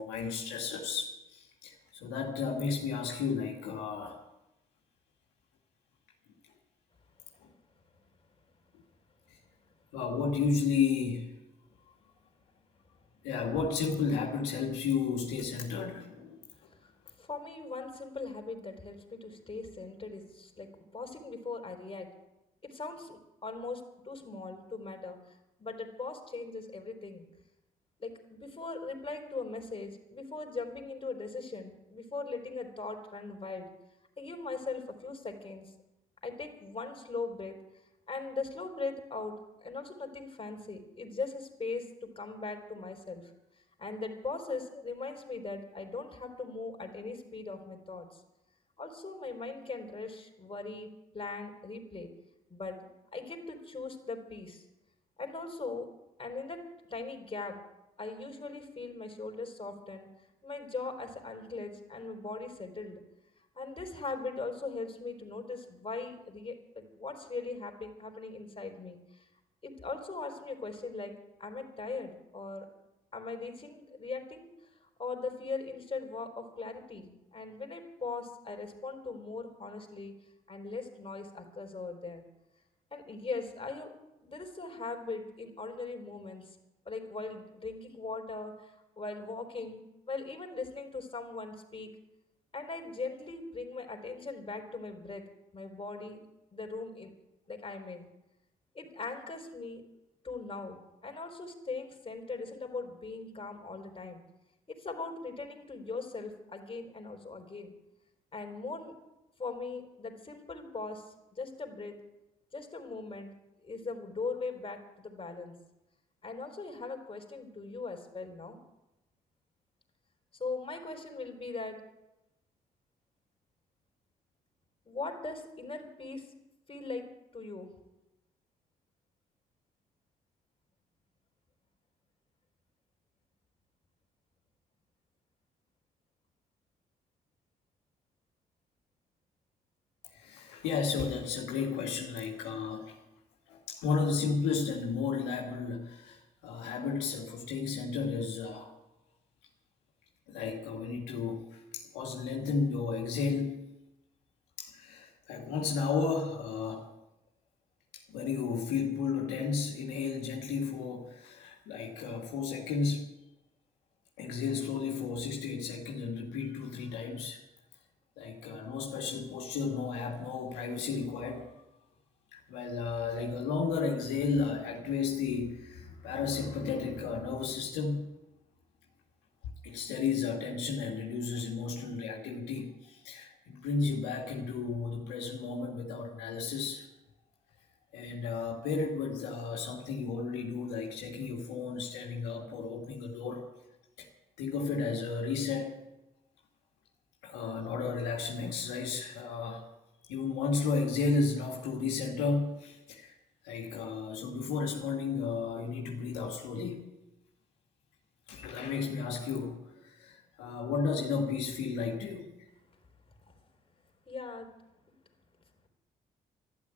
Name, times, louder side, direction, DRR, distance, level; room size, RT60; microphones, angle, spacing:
voice 1, 0.0-1.8 2.0-4.2 7.4-7.5 9.3-9.4 9.9-11.3 13.2-16.4 140.1-143.0 143.5-148.7 150.3-153.7 154.6-156.9 157.9-163.0 164.2-167.4 168.2-171.5 172.3-178.0 179.6-186.9 187.9-193.5 194.0-194.1 194.4-195.8 197.2-199.6 200.1-203.1 203.4-206.9 208.3-212.5, left 5 dB, 85° left, 0 dB, 2.3 m, -33 dB
voice 2, 16.7-22.1 22.6-27.3 28.0-33.7 34.2-35.7 36.2-37.6 38.1-43.3 43.8-48.1 48.8-50.9 51.1-52.1 52.5-54.6 55.2-55.9 56.2-56.6 56.9-57.6 58.0-60.1 60.4-63.0 63.5-69.3 69.6-71.1 71.4-72.7 73.1-74.5 74.8-80.1 80.5-82.2 82.9-86.5 86.9-89.8 90.1-91.9 92.5-95.3 95.5-96.2 96.5-97.1 97.5-98.1 98.7-99.8 100.2-104.2 104.7-107.7 108.3-108.9 109.4-111.0 111.3-112.0 112.5-113.3 113.6-115.5 116.2-118.6 120.4-121.8 124.9-126.3 126.7-127.0 127.3-127.7 213.3-213.4 214.1-214.5, left 3 dB, 30° left, 4 dB, 4.3 m, -40 dB
13.0 x 12.0 x 9.1 m, 0.92 s
hypercardioid pair, 55°, 17 cm